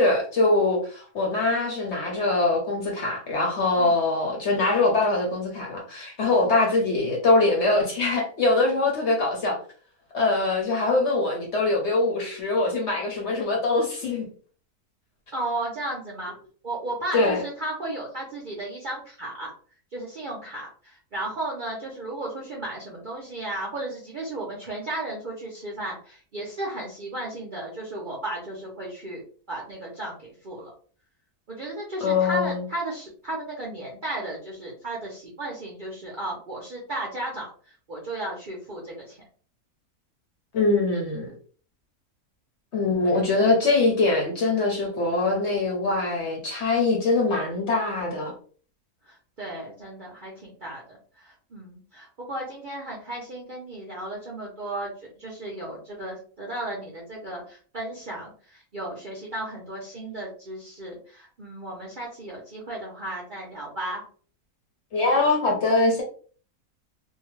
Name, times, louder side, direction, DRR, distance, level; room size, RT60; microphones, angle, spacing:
voice 1, 0.0-9.6 10.1-14.3 17.1-17.4 32.0-32.6 40.5-41.3 42.7-48.3 64.9-66.0, left 3 dB, 55° left, 0 dB, 0.8 m, -23 dB
voice 2, 15.3-16.3 16.6-19.5 19.9-29.2 29.5-30.7 31.5-39.2 43.0-43.2 49.1-54.9 55.2-64.0, right 1 dB, 50° right, -3 dB, 0.6 m, -34 dB
2.7 x 2.2 x 3.0 m, 0.43 s
omnidirectional pair, 1.6 m